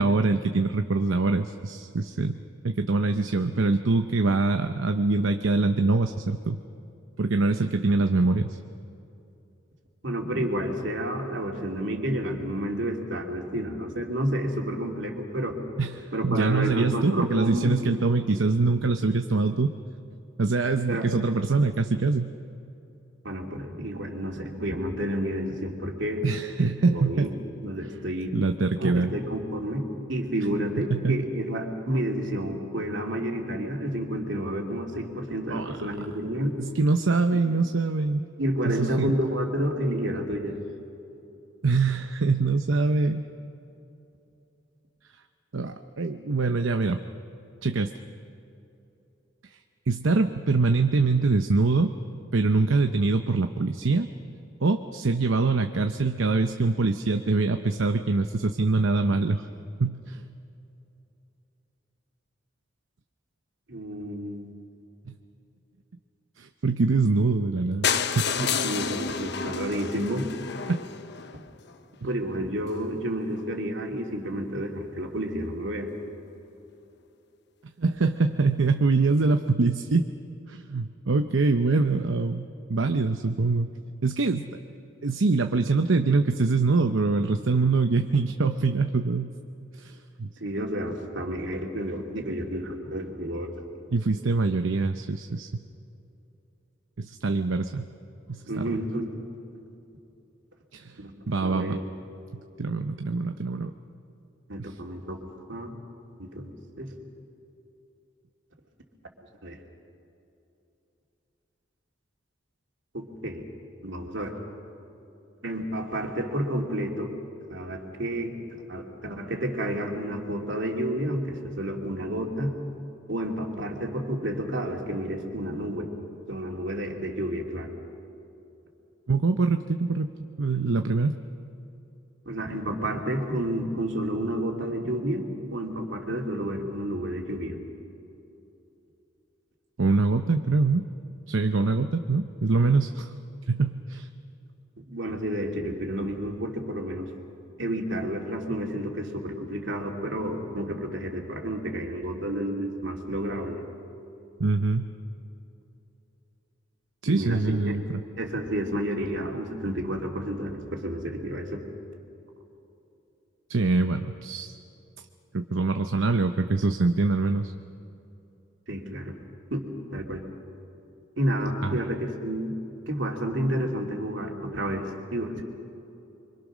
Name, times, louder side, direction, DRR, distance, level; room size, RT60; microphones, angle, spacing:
voice 1, 0.0-2.4 2.6-6.6 7.2-8.6 15.8-19.7 20.4-22.3 26.2-27.3 28.3-29.1 30.9-31.2 35.5-35.7 36.6-38.2 38.7-39.1 41.6-43.2 45.5-47.0 47.6-47.9 49.9-51.9 52.3-54.1 54.6-59.5 59.8-60.2 65.1-65.2 66.4-67.9 68.2-68.5 70.7-70.8 77.8-80.1 80.5-83.7 84.0-84.5 85.0-89.3 89.7-90.3 93.9-95.6 97.0-97.9 98.3-98.6 100.7-101.0 101.3-101.8 102.3-103.7 104.6-104.7 129.1-130.1 130.4-131.2 139.8-140.8 141.3-143.1 143.5-144.1 154.4-154.9 157.0-158.0 163.5-164.5 165.3-167.5 171.6-171.8, right 3 dB, 85° right, 7 dB, 0.8 m, -24 dB
voice 2, 10.0-15.6 16.1-17.8 20.9-21.1 23.2-26.2 26.6-27.3 27.6-28.3 28.8-36.6 37.3-37.4 38.4-40.6 63.7-64.5 68.4-70.3 71.3-71.4 72.0-75.9 90.4-93.6 98.5-99.2 101.0-101.1 101.4-101.8 104.5-105.2 105.5-105.8 106.2-106.9 109.4-109.6 112.9-113.4 113.8-114.4 115.4-117.1 117.5-118.4 118.7-122.6 123.1-125.9 126.3-127.8 132.2-137.6 144.8-147.1 147.6-153.6 157.1-157.8 158.2-161.6 168.7-169.2 169.5-170.2 171.2-172.6 172.9-175.4, equal, 70° right, 1 dB, 2.9 m, -30 dB
sound 1, 67.8-71.7 72.4-72.5 72.7-72.8 73.1-73.2 73.4-73.5, left 6 dB, 60° left, 0.9 m, -30 dB
26.0 x 24.5 x 6.3 m, 2.8 s
head